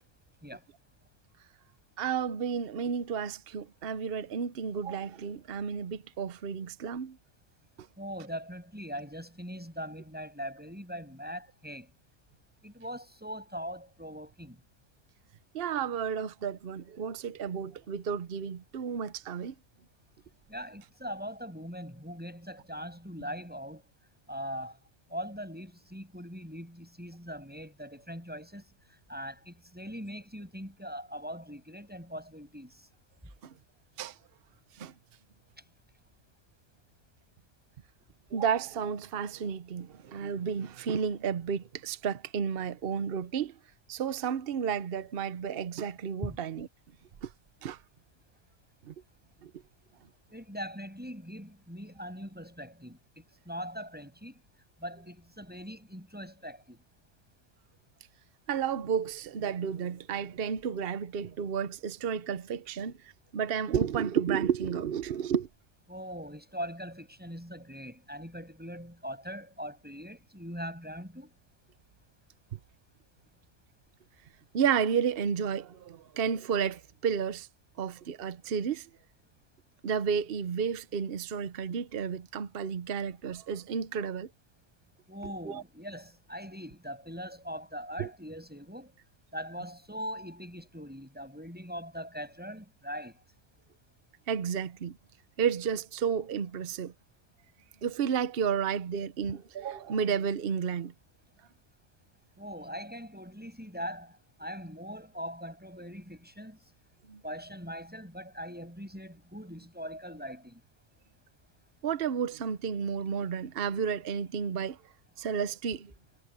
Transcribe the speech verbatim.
Yeah. I've been meaning to ask you, have you read anything good lately? I'm in a bit of reading slump. Oh, definitely. I just finished The Midnight Library by Matt Haig. It was so thought provoking. Yeah, I've heard of that one. What's it about without giving too much away? Yeah, it's about a woman who gets a chance to live out uh, all the lives she could be lived. She's uh, made the different choices, and it really makes you think uh, about regret and possibilities. That sounds fascinating. I've been feeling a bit stuck in my own routine, so something like that might be exactly what I need. It definitely gives me a new perspective. It's not a preachy, but it's a very introspective. I love books that do that. I tend to gravitate towards historical fiction, but I'm open to branching out. Oh, historical fiction is the great. Any particular author or periods you have drawn to? Yeah, I really enjoy Ken Follett's Pillars of the Earth series. The way he weaves in historical detail with compelling characters is incredible. Oh, yes, I did. The Pillars of the Earth years ago. That was so epic story. The building of the cathedral, right? Exactly. It's just so impressive. You feel like you're right there in medieval England. Oh, I can totally see that. I'm more of contemporary fictions person myself, but I appreciate good historical writing. What about something more modern? Have you read anything by Celeste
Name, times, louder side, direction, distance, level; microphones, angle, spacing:
voice 1, 2.0-7.2 15.5-19.5 33.4-33.5 34.0-34.1 34.8-34.9 38.3-43.5 43.9-46.7 47.2-47.3 47.6-47.8 48.9-49.0 49.4-49.5 58.5-62.9 63.3-65.5 74.5-77.5 77.8-78.9 79.8-84.3 85.5-85.6 88.0-88.1 94.3-95.0 95.4-96.9 97.8-100.9 107.1-107.2 111.8-114.8 115.2-115.9, right 7 dB, 55° right, 1.0 m, -32 dB
voice 2, 8.0-11.9 12.6-14.6 20.5-23.8 24.3-24.8 25.1-28.7 29.1-32.9 46.2-46.4 50.3-53.0 53.5-54.4 54.8-56.8 65.9-71.3 85.1-88.9 89.3-93.1 102.4-104.1 104.4-106.6 107.2-110.6, equal, 10° right, 6.9 m, -41 dB
omnidirectional pair, 1.2 m